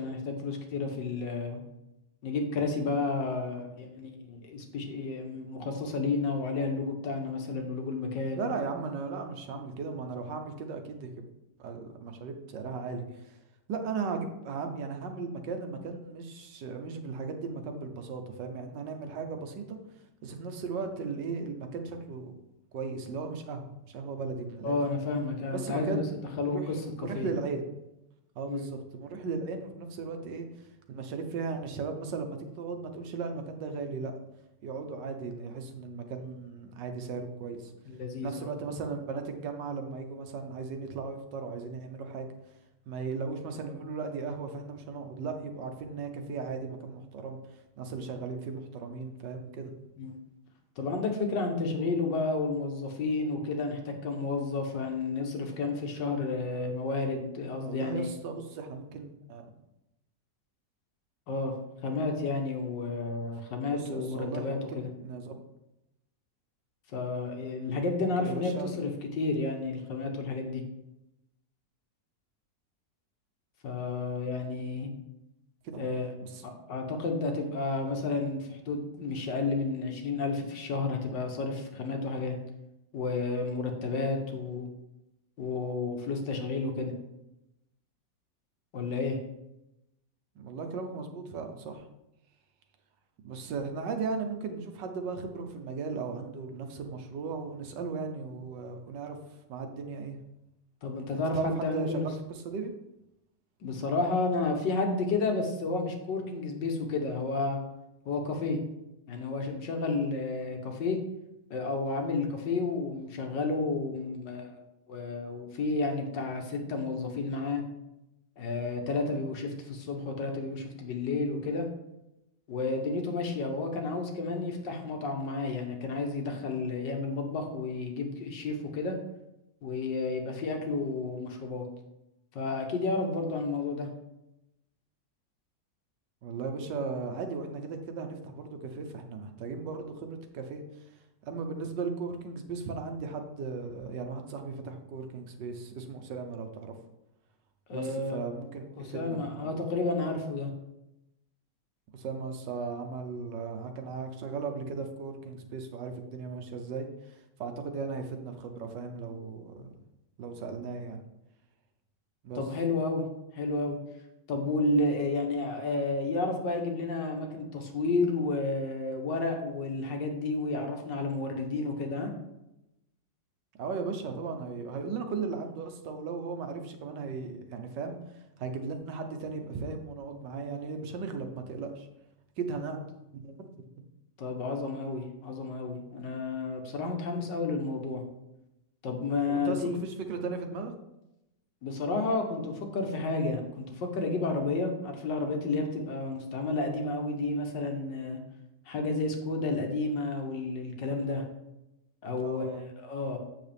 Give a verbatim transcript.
هنحتاج فلوس كتيرة في ال- نجيب كراسي بقى يعني سبيش- مخصصة لينا وعليها اللوجو بتاعنا مثلا ولوجو لا المكان. لا يا عم، انا لا مش هعمل كده. ما انا لو هعمل كده اكيد يبقى المشاريب سعرها عالي. لا انا هجيب هعمل يعني هعمل مكان المكان مش مش بالحاجات دي، المكان بالبساطه فاهم يعني. احنا هنعمل حاجه بسيطه بس في نفس الوقت الايه المكان شكله كويس، اللي هو مش قهوه مش قهوه بلدي من اه الاخر. انا فاهمك، يعني انت بس عايز الناس مكان تدخلهم مريح قصة مريح كافيه. للعين. اه بالظبط، مريح للعين وفي نفس الوقت ايه المشاريب فيها يعني. الشباب مثلا لما تيجي تقعد ما تقولش لا المكان ده غالي، لا يقعدوا عادي، يحسوا ان المكان عادي سعره كويس. في لذيذ نفس اه. الوقت مثلا بنات الجامعة لما يجوا مثلا عايزين يطلعوا يفطروا عايزين يعملوا حاجة، ما يلاقوش مثلا يقولوا لا دي قهوة فاحنا مش هنقعد، لا يبقوا عارفين ان هي كافيه عادي، مكان محترم، الناس اللي شغالين فيه محترمين فاهم كده. مم. طب عندك فكرة عن تشغيله بقى والموظفين وكده؟ نحتاج كام موظف؟ هنصرف كام في الشهر آه، موارد قصدي والله يا يعني. اسطى بص احنا ممكن آه، اه خامات يعني، وخامات بص يا اسطى والله احنا ومرتبات وكده. ممكن نظبط. فالحاجات دي انا ممكن يا عارف ان هي باشا. بتصرف كتير، يعني الخامات والحاجات دي. فيعني كده بس اعتقد هتبقى مثلا في حدود مش اقل من عشرين الف في الشهر، هتبقى صارف خامات وحاجات ومرتبات و... وفلوس تشغيل وكده، ولا ايه؟ والله كلامك مظبوط فعلا صح. بس احنا عادي يعني ممكن نشوف حد بقى خبرة في المجال او عنده نفس المشروع ونسأله يعني و... ونعرف معاه الدنيا ايه. طب انت انت تعرف تعرف حد حد عنده شغال في نفس؟ القصة دي؟ بصراحة انا في حد كده، بس هو مش كوركينج سبيس وكده، هو هو كافيه. يعني هو ش- مشغل آه، كافيه، آه، او عامل كافيه ومشغله وم- و- وفي يعني بتاع ستة موظفين معاه. آه، تلاتة بيبقوا شيفت في الصبح وتلاتة بيبقوا شيفت بالليل وكده، ودنيته ماشية. وهو كان عاوز كمان يفتح مطعم معاه، يعني كان عايز يدخل يعمل مطبخ ويجيب شيف وكده، ويبقى فيه أكل ومشروبات. فأكيد يعرف برضه عن الموضوع ده. والله يا باشا عادي، واحنا كده كده هنفتح برضو كافيه فاحنا محتاجين برضو خبرة الكافيه. اما بالنسبة للكووركينج سبيس فانا عندي حد يعني واحد صاحبي فتح كووركينج سبيس اسمه أسامة لو تعرفه. بس أه فممكن أسامة، نكلمه. اه تقريبا عارفه ده. أسامة بس عمل كان شغال قبل كده في كووركينج سبيس وعارف الدنيا ماشية ازاي. فأعتقد يعني هيفيدنا بخبرة فاهم لو لو سألناه يعني. طب بس حلو أوي، حلو أوي. طب وال يعني آه، يعرف بقى يجيب لنا أماكن تصوير وورق والحاجات دي، ويعرفنا على موردين وكده ها؟ اه يا باشا طبعا هي... هيقول لنا كل اللي عنده يا اسطى، ولو هو ما عرفش كمان هي يعني فاهم هيجيب لنا حد تاني يبقى فاهم ونقعد معاه يعني مش هنغلب ما تقلقش. اكيد هنقعد. طب عظمة أوي، عظمة أوي. أنا بصراحة متحمس أوي للموضوع. طب طب انت ما اصلا تيجي. مفيش فكرة تانية في دماغك؟ بصراحة كنت بفكر في حاجة، كنت بفكر أجيب عربية. عارف العربيات اللي هي بتبقى مستعملة قديمة أوي دي، مثلا آه، حاجة زي سكودا القديمة والكلام ده، أو اه اه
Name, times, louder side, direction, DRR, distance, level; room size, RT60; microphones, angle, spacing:
voice 1, 0.0-1.6 2.2-8.4 24.6-27.3 28.5-28.7 37.9-38.5 50.0-50.2 50.8-58.1 61.3-61.5 61.8-64.9 66.9-68.9 69.2-70.6 73.6-74.9 75.8-76.1 76.7-82.4 82.9-84.7 85.4-86.9 88.7-89.2 100.8-102.1 103.6-107.6 108.0-108.6 109.1-111.0 111.5-114.6 114.9-117.6 118.4-121.7 122.5-128.9 129.6-131.7 132.3-133.9 147.7-148.2 148.9-150.5 162.3-163.0 163.3-163.8 164.3-172.1 184.2-188.0 188.8-189.7 191.6-198.2 198.7-201.2 202.0-202.5 202.8-203.2, left 3 dB, 85° left, 3 dB, 1.8 m, -31 dB
voice 2, 8.3-11.2 11.6-13.4 13.7-19.8 20.2-22.3 22.7-24.7 25.5-26.7 27.0-27.7 28.3-34.1 34.6-37.7 38.2-42.3 42.9-49.7 57.7-59.4 63.7-65.4 68.0-68.8 75.6-75.9 76.2-76.4 90.3-91.9 93.2-100.2 101.1-102.7 136.2-140.9 141.3-146.7 147.7-149.7 151.9-159.7 160.2-161.1 162.2-162.4 173.6-181.9 182.4-182.8 183.1-183.5 189.3-190.7 202.2-202.6, right 4 dB, 80° right, 6 dB, 1.6 m, -37 dB
7.8 x 6.5 x 3.5 m, 0.89 s
omnidirectional pair, 1.9 m